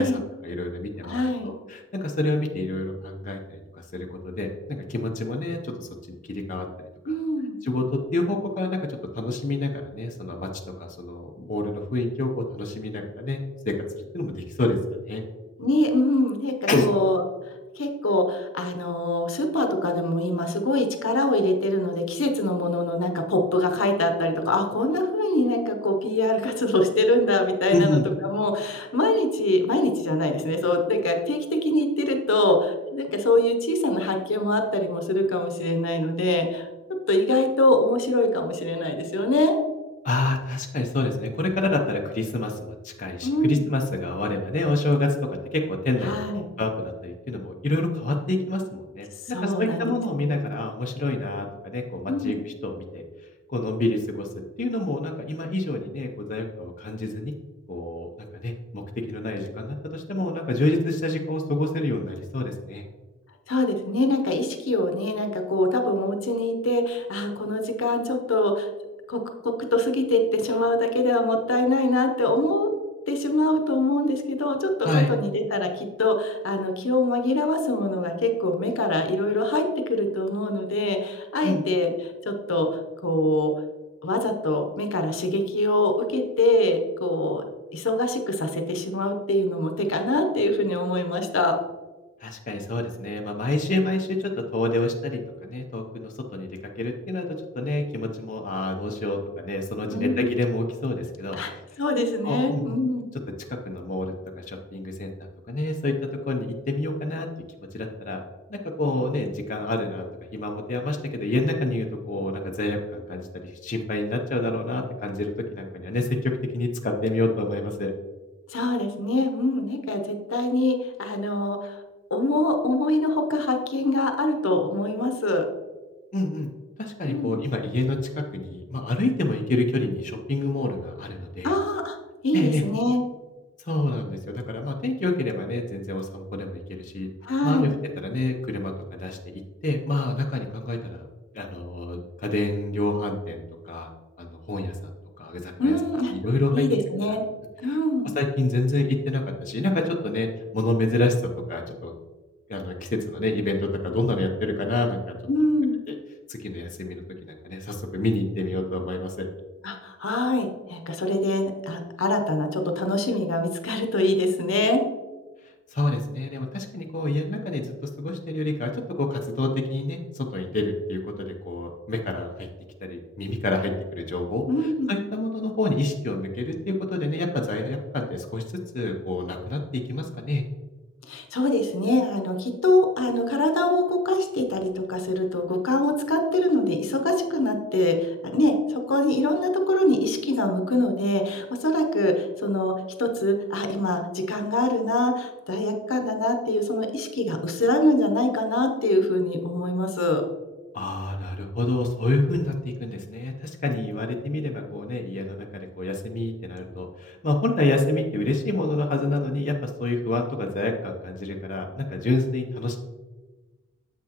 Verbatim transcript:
さんとか色々見てもらはい。うと、なんかそれを見て色々考えたりとかすることで、なんか気持ちもね、ちょっとそっちに切り替わったりとか、うん。仕事っていう方向からなんかちょっと楽しみながらね、その街とかそのモールの雰囲気をこう楽しみながらね、生活するっていうのもできそうですよね。ね、うん、なんかこう、結構あの、スーパーとかでも今すごい力を入れてるので、季節のもののなんかポップが書いてあったりとか、あ、こんな風になんかこう ピーアール 活動してるんだみたいなのうんうん。とかも、毎日毎日じゃないですね、そう、なんか定期的に行ってると、なんかそういう小さな発見もあったりもするかもしれないので、ちょっと意外と面白いかもしれないですよね。ああ、確かにそうですね。これからだったらクリスマスも近いし、クリスうん。マスが終わればね、お正月とかって結構店内のはい。ポップアップだったりっていうのも色々変わっていきますもんね。なんかそういっそうなんたものを見です。ながら、あ、面白いなとかね、こう街行くうん。人を見て、こうのんびり過ごすっていうのもなんか今以上にね、こう罪悪感を感じずに、こうなんかね、目的のない時間だったとしても、なんか充実した時間を過ごせるようになりそうですね。そうですね、なんか意識をね、なんかこう多分お家にいて、ああ、この時間ちょっと刻々と過ぎていってしまうだけではもったいないなって思ってしまうと思うんですけど、ちょっとはい。外に出たらきっとあの気を紛らわすものが結構目から色々入ってくると思うので、あえうん。てちょっとこう、わざと目から刺激を受けて、こう忙しくさせてしまうっていうのも手かなっていう風に思いました。確かにそうですね。ま、毎週毎週ちょっと遠出をしたりとかね、遠くの外に出かけるってなるとちょっとね、気持ちも、ああ、どうしようとかね、そのうちネタ切うん。れも起きそうですけど、そうですね。こううん、うん。ちょっと近くのモールとかショッピングセンターとかね、そういったところに行ってみようかなっていう気持ちだったら、なんかこうね、時間あるなとか暇持て余したけど、家ん中にいるとこうなんか罪悪感感じたり、心配になっちゃうだろうなって感じる時なんかにはね、積極的に使ってみようと思います。そうですね。うん、なんか絶対にあの、おも思いのほか発見があると思います。うんうん。確かにこう、うん。今家の近くに、ま、歩いても行ける距離にショッピングモールがあるのでああ、あ、いいでええええ。すね。そうなんですよ。だからま、天気良ければね、全然お散歩でも行けるし、ま、雨降っはい。てたらね、車とか出して行って、まあ、中に考えたら、あの、家電量販店とか、あの、本屋さんとか雑貨屋さん、うん、あ、色々入っいいですね。てるから、うん。最近全然行ってなかったし、なんかちょっとね、物珍しさとかちょっと、あの、季節のね、イベントとかどんなのやってるかななんかちょっと調べうん。て、次の休みの時なんかね、早速見に行ってみようと思います。あ、はい。なんかそれで、あ新たなちょっと楽しみが見つかるといいですね。そうですね。でも確かにこう家ん中でずっと過ごしているよりかは、ちょっとこう活動的にね、外に出るっていうことでこう、目から入ってきたり、耳から入ってくる情報、うん。そういったものの方に意識を向けるっていうことでね、やっぱ罪悪感って少しずつこうなくなっていきますかね？そうですね。あの、きっと、あの、体を動かしてたりとかすると、五感を使ってるので忙しくなって、あ、ね、そこにいろんなところに意識が向くので、おそらくその一つ、あ、今時間があるな、罪悪感だなっていうその意識が薄らぐんじゃないかなっていう風に思います。ああ、なるほど。そういう風になっていくんですね。確かに言われてみればこうね、家の中でこう休みってなると、ま、本来休みって嬉しいもののはずなのに、やっぱそういう不安とか罪悪感感じるから、なんか純粋に楽し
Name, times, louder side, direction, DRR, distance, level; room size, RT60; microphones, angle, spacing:
voice 1, 0.0-6.7 7.0-7.1 7.6-8.8 9.1-10.5 10.8-15.2 16.7-16.9 27.7-28.0 40.0-45.1 45.5-46.2 46.6-49.1 49.4-53.0 53.5-54.3 54.6-57.3 57.7-62.8 74.8-75.1 81.4-81.7 92.2-97.2 97.5-101.4 102.2-102.8 103.5-105.9 106.3-107.3 107.6-108.2 108.5-110.1 110.3-113.2 113.6-117.9 126.1-126.5 126.8-131.6 132.3-132.6 133.6-137.1 137.4-137.7 138.0-141.1 141.3-143.9 144.2-145.8 146.1-146.7 147.6-147.8 148.1-150.3 150.5-151.1 151.5-151.9 152.5-155.1 155.9-156.0 156.3-159.3 165.7-168.7 169.0-172.5 172.8-178.4 178.7-180.4 200.7-212.8, left 2 dB, 40° left, 2 dB, 0.6 m, -28 dB
voice 2, 1.0-1.5 7.1-7.6 15.6-17.2 17.8-36.7 37.1-39.6 43.2-43.7 46.0-46.5 49.3-49.9 50.2-50.4 52.1-52.4 63.5-68.7 69.1-72.7 73.1-81.9 82.3-82.7 83.0-83.5 84.0-87.4 87.7-91.6 99.9-100.3 101.3-101.5 101.8-103.0 118.5-121.8 122.1-125.4 127.1-127.4 131.4-132.0 132.2-133.0 137.2-137.7 145.6-146.1 146.5-147.2 147.6-148.1 155.3-155.8 159.6-164.8 174.5-174.9 181.1-192.7 193.0-200.2, left 1 dB, 80° left, 6 dB, 0.8 m, -24 dB
7.4 x 6.0 x 2.9 m, 1.2 s
head